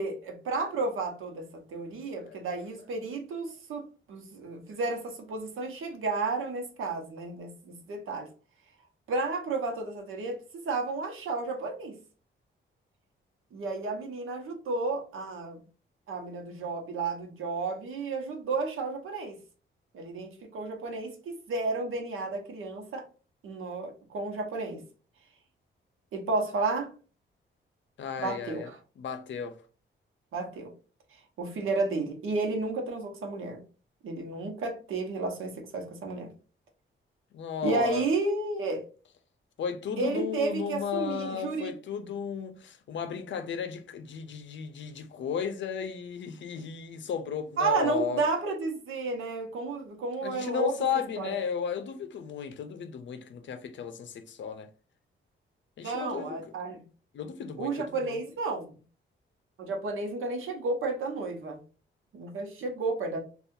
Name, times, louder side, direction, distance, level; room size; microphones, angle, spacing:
voice 1, 0.0-8.3 9.1-12.0 13.5-15.6 16.1-19.4 19.9-23.0 23.4-24.8 26.1-26.9 28.2-28.7 30.3-30.7 31.4-33.6 34.0-36.3 37.6-38.8 40.0-41.7 47.6-51.4 55.8-56.8 57.6-58.7 59.6-61.6 62.1-63.2, right 3 dB, 85° right, 0.9 m, -32 dB
voice 2, 28.0-28.7 29.0-29.6 37.3-38.0 39.6-48.2 50.2-54.7 55.8-56.5 57.1-58.2, left 7 dB, 65° left, 0.5 m, -34 dB
2.6 x 2.4 x 3.6 m
wide cardioid pair, 155°, 21 cm